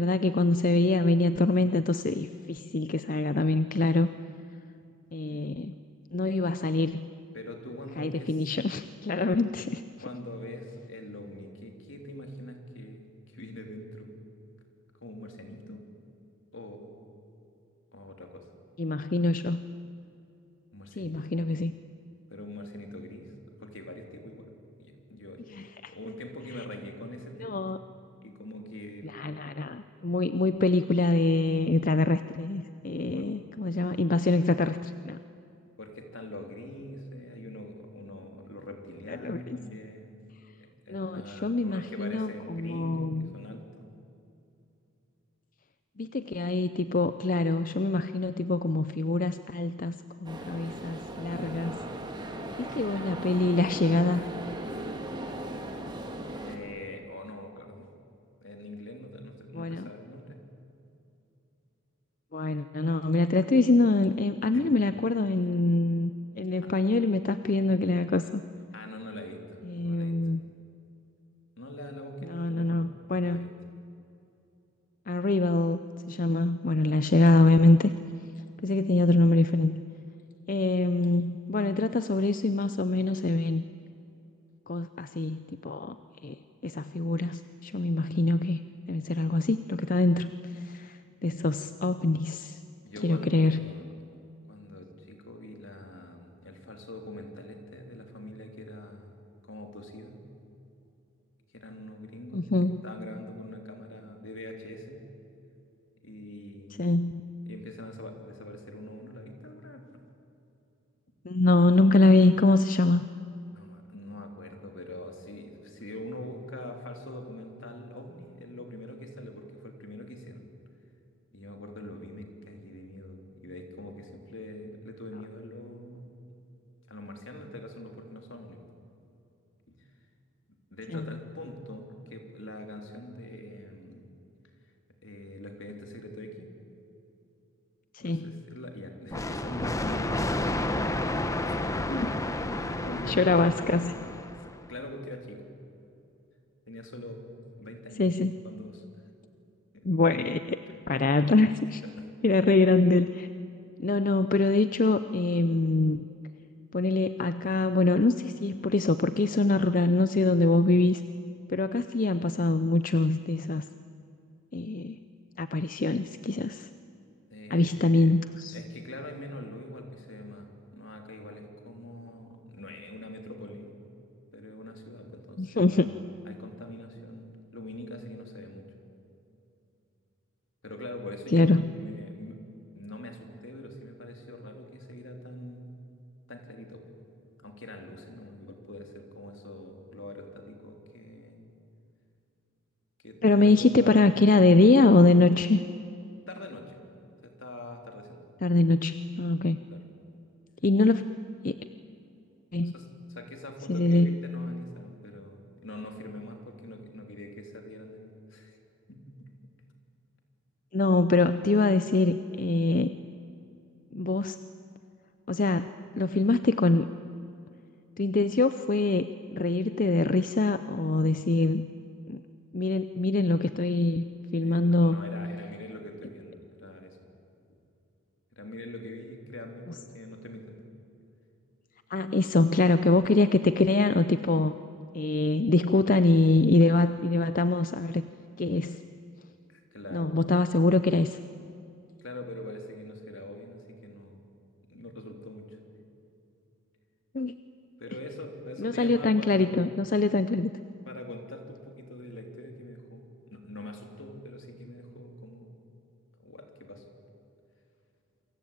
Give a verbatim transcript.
La verdad que cuando se veía venía tormenta, entonces difícil que salga también, claro. Eh, no iba a salir Pero tú cuando high ves, definition, claramente. cuando ves el ovni, ¿qué, qué te imaginas que, que viene dentro? ¿Como un marcianito? ¿O, o otra cosa? Imagino yo. ¿Un Sí, marcianito? imagino que sí. ¿Pero un marcianito gris? Porque hay varios tipos igual. Yo, yo- hubo un tiempo que me rayé con ese tema. No, Y como que, nada, nada, nada. Muy, muy película de extraterrestres. por- Eh, ¿cómo se llama? Invasión extraterrestre. No, porque están los grises, hay uno, uno, los no lo reptilianos ves. también. No, yo Están me unos que imagino parecen gringos, que como, son altos. viste que hay tipo, claro, yo me imagino tipo como figuras altas con cabezas largas. ¿Viste vos la peli La Llegada? Eh, oh, no me acuerdo. En inglés no te, no te- no te Bueno, sabe el nombre. bueno, no, no, mira, te la estoy diciendo, en- en- al menos me la acuerdo en, en Ah, español y me estás pidiendo que le haga cosa. ah, no, no la he visto. No la he visto. Em, No la, la busqué en no, no, internet, no. no, no la Bueno, he visto. Arrival se llama. Bueno, La Llegada, obviamente. Pensé que tenía otro nombre diferente. Em, bueno, y trata sobre eso y más o menos se ven cosas así, tipo eh, esas figuras. Yo me imagino que deben ser algo así, lo que está dentro de esos ovnis. Yo Quiero creer. cuando, cuando chico vi la, el falso documental este de la familia que era como abducida, que eran unos gringos que Ujú. estaban grabando con una cámara de V H S y, Sí. y empiezan a desa- desaparecer uno a uno. ¿La viste alguna vez? No, nunca la vi. ¿Cómo se llama? No, me- no me acuerdo, pero si, si uno busca falso documental OVNI, es lo primero que sale porque fue el primero que hicieron. Y yo me acuerdo, lo vi, me cagué de miedo. Y de ahí como que siempre le tuve miedo a los, a los marcianos, en este caso no porque no son ovnis. De hecho, a Sí. tal punto que la canción de mm, eh, Los Expedientes Secretos X, no sé si Sí. la, ya, esa misma canción, Llorabas casi. claro, porque era chico, tenía solo veinte años Sí, sí. cuando pasó. Bueno, para atrás. Era re grande él. No, no, pero de hecho, em, ponele acá, bueno, no sé si es por eso, porque es zona rural, no sé dónde vos vivís, pero acá sí han pasado muchos de esas eh, apariciones, quizás, Eh, avistamientos. es que claro, hay menos luz igual, pues se ve más. No, acá igual es como, no es una metrópoli, pero es una ciudad, pues entonces igual hay contaminación lumínica, así que no se ve mucho. Pero claro, por eso yo Claro. me, me- no me asusté, pero sí me pareció raro que se viera tan, tan clarito, po. Aunque eran luces nomás, igual puede ser como esos globos aerostáticos que, que Pero me tú dijiste para que era de día o de noche. tarde-noche, se está atardeciendo, Tarde-noche. Ah, ok. claro. Y no lo... y- O ok. sea, s- saqué esa Sí, foto sí, que sí. viste no en Instagram, pero no, no firmé más porque no, no quería que se rieran de mí. No, pero te iba a decir, eh, vos, o sea, lo filmaste con... ¿Tu intención fue reírte de risa o decir, miren, miren lo que estoy Eh, no, no, filmando? era, era miren lo que estoy viendo, era eso. Era miren lo que vi, créanme O s- porque no estoy mintiendo. Ah, eso, claro, que vos querías que te crean o tipo eh, discutan y, y, deba- y debatamos a ver qué es. No, Claro, vos estabas seguro que era eso. claro, pero parece que no se grabó bien, así que no, no resultó mucho. Mm. Pero eso, para eso No te salió llamaba tan clarito, para, no salió tan clarito. para contarte un poquito de la historia que me dejó. No, no me asustó, pero sí que me dejó como, what, ¿qué pasó?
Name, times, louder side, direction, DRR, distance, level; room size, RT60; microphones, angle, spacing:
voice 1, 0.0-4.1 5.1-5.7 6.1-7.1 8.0-9.8 18.8-19.6 21.0-21.7 25.5-25.9 27.4-27.8 29.1-35.2 39.1-39.6 40.9-43.3 46.0-51.8 52.6-54.3 59.5-59.9 62.3-68.4 69.7-70.4 72.3-73.5 75.1-77.9 78.6-79.8 80.5-83.6 84.7-86.0 86.2-86.4 86.6-88.6 88.9-92.6 93.0-93.7 102.3-102.8 106.8-107.1 111.2-113.1 130.9-131.1 137.9-138.4 143.1-143.9 148.0-148.4 149.8-150.6 150.9-151.8 152.2-153.3 153.8-156.0 156.7-161.0 161.5-163.6 164.5-165.0 165.4-166.7 167.5-168.6 175.4-175.9 181.3-181.7 193.2-195.6 198.4-199.6 200.6-201.2 201.4-201.5 202.5-202.7 203.7-204.2 210.7-213.0 213.9-214.4 215.3-215.7 216.0-216.9 218.0-221.7 222.1-222.2 222.5-224.0 224.3-225.0 231.9-234.6 234.9-238.0 238.4-238.8 239.9-241.2 247.1-247.3 248.6-250.5, left 2 dB, 40° left, 13 dB, 0.6 m, -24 dB
voice 2, 7.3-8.4 9.1-9.5 10.0-14.2 15.0-15.8 16.5-17.1 17.9-18.5 20.7-21.2 22.3-23.3 23.6-24.5 24.8-25.4 25.9-27.7 28.2-29.3 33.1-33.3 35.8-40.2 40.6-43.9 56.4-57.9 58.4-60.4 64.5-64.7 66.6-66.7 68.7-70.2 71.6-72.9 73.2-73.5 92.8-93.9 94.5-99.1 99.4-100.2 101.5-102.5 102.8-105.0 106.0-106.9 107.5-110.0 112.5-112.6 113.5-120.4 121.3-126.2 126.9-128.6 129.7-129.8 130.7-134.1 135.0-136.5 138.0-142.1 142.4-144.2 144.7-145.4 146.7-148.1 148.4-148.8 149.7-149.9 150.7-151.3 167.3-168.2 168.5-173.7 174.3-178.7 180.6-182.4 182.8-185.7 186.3-186.8 187.4-191.5 193.0-194.1 196.3-196.8 197.2-198.2 199.7-199.8 202.6-208.6 208.9-209.3 224.4-227.0 228.3-230.6 239.5-240.1 242.0-244.3 244.7-245.6 247.8-249.6 250.9-255.5 256.2-256.8, left 1 dB, 65° left, 4 dB, 3.4 m, -43 dB
sound 1, 50.2-56.6, right 1 dB, 20° right, 2.5 m, -38 dB
sound 2, 139.1-144.7, left 1 dB, 15° left, 0.9 m, -31 dB
28.0 x 23.5 x 8.9 m, 2.7 s
head